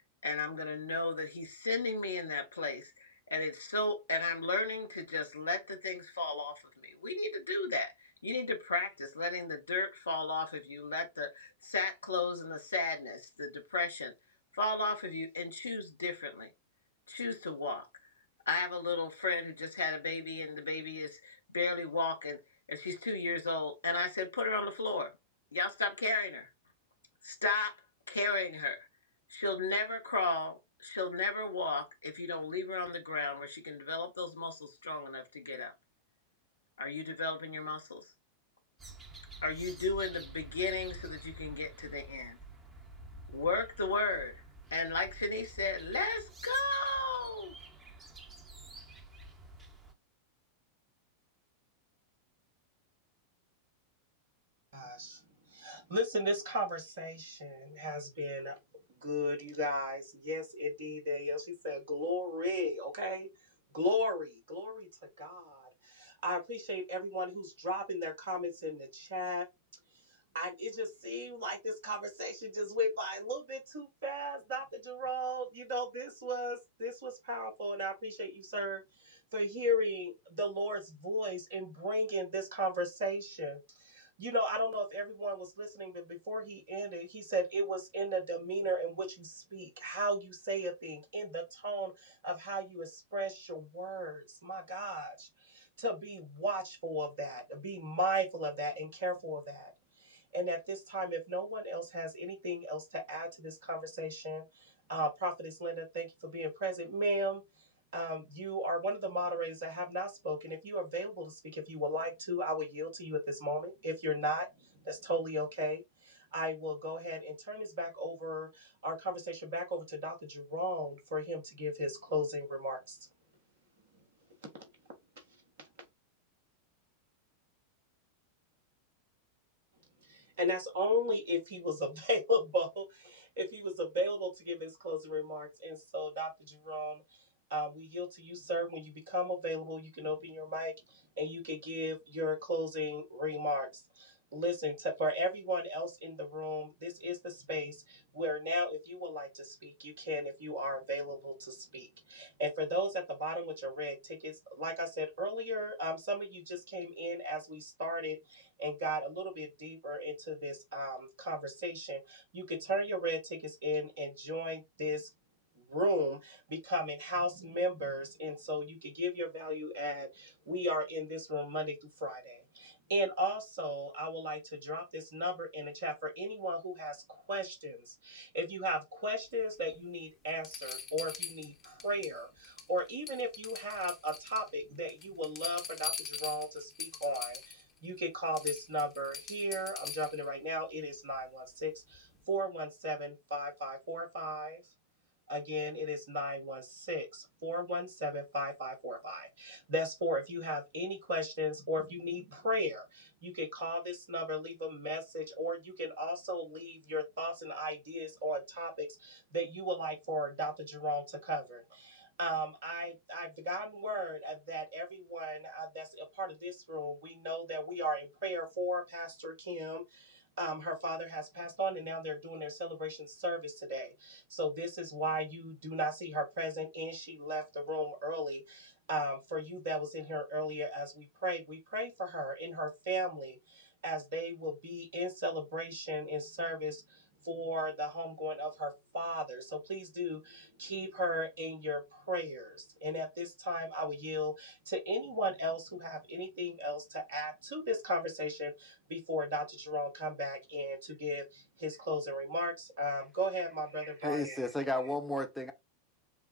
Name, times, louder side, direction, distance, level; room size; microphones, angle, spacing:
voice 1, 0.2-14.1 14.5-16.5 17.1-17.9 18.5-22.4 22.7-25.1 25.5-26.5 27.2-27.7 28.1-28.9 29.3-35.7 36.8-38.0 39.4-42.4 43.3-44.4 44.7-47.5, left 3 dB, 75° left, 1.1 m, -34 dB
sound 1, 38.8-49.9, right 2 dB, 20° right, 1.2 m, -50 dB
voice 2, 54.7-55.2 55.5-58.6 59.0-63.3 63.7-64.9 65.2-69.4 70.3-99.7 100.0-104.4 104.9-107.4 107.9-114.5 114.8-123.0 130.1-137.0 137.5-143.7 144.0-165.1 165.7-194.6 195.3-254.4, equal, 60° right, 1.9 m, -36 dB
sound 2, 179.7-179.8 180.4-182.2 182.4-182.8 183.1-184.5 184.9-187.6 188.0-188.1 188.3-190.3 191.9-192.0, left 7 dB, 25° left, 1.0 m, -42 dB
voice 3, 254.0-255.5, left 1 dB, ahead, 1.1 m, -33 dB
7.1 x 2.4 x 2.5 m
figure-of-eight pair, 90°, 0 cm